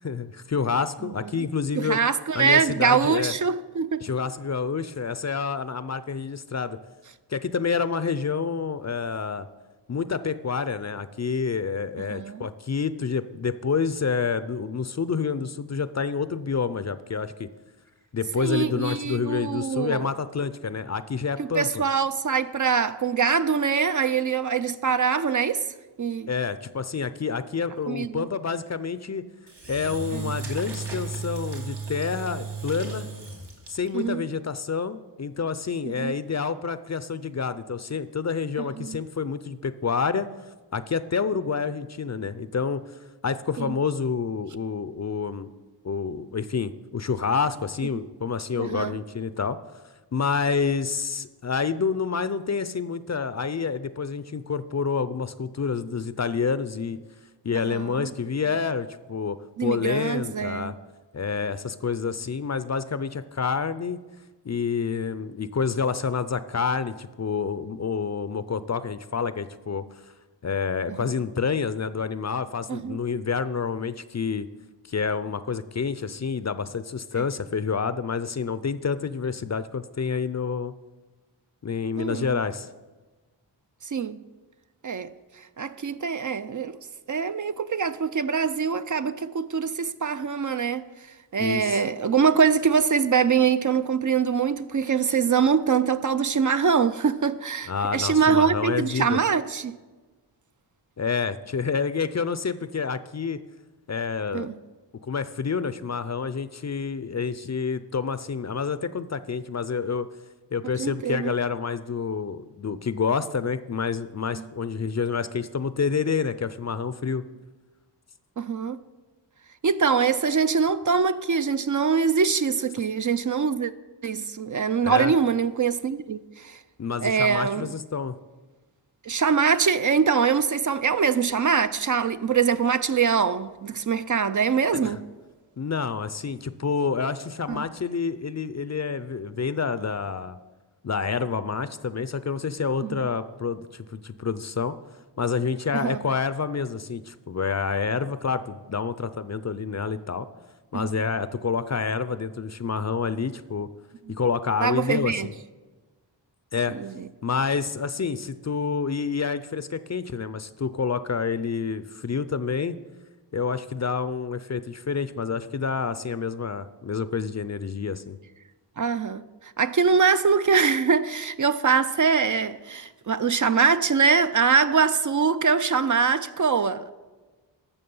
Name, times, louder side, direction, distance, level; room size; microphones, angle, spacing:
voice 1, 0.0-2.0 2.3-3.3 4.0-6.8 7.3-9.5 9.9-17.5 18.1-21.8 26.3-29.2 29.7-33.1 33.7-40.3 40.7-42.8 43.2-45.5 45.8-49.6 50.1-57.0 57.4-60.7 61.1-64.0 64.5-69.8 70.4-74.4 74.9-80.7 81.6-82.7 91.4-91.8 97.7-99.2 101.0-103.4 103.9-104.5 105.0-110.1 110.5-117.2 124.8-125.1 126.8-128.2 134.8-135.0 135.6-140.4 140.8-144.7 145.2-150.3 150.7-153.7 154.1-155.3 156.5-156.8 157.2-162.7 163.3-168.2, left 5 dB, 40° left, 0.5 m, -28 dB
voice 2, 1.0-1.5 1.8-4.1 12.1-12.5 18.4-20.1 21.4-25.7 26.0-26.3 27.9-28.3 30.1-30.3 33.9-34.2 36.0-36.1 38.8-39.0 43.6-43.7 48.5-48.9 57.7-58.1 59.6-60.7 70.9-71.1 72.7-73.0 77.2-77.3 82.0-82.4 83.9-84.2 84.8-85.1 85.6-86.8 87.1-90.8 91.3-99.7 104.3-104.6 110.8-111.3 118.4-118.8 119.6-123.7 124.0-126.6 127.0-127.7 129.0-135.0 137.5-137.6 142.8-143.0 145.7-146.0 150.7-151.0 154.6-155.3 156.7-156.9 168.8-176.9, right 6 dB, 45° right, 0.4 m, -23 dB
Engine / Drill, 29.5-34.0, right 5 dB, 70° right, 1.9 m, -35 dB
12.5 x 7.2 x 5.4 m
wide cardioid pair, 80°, 43 cm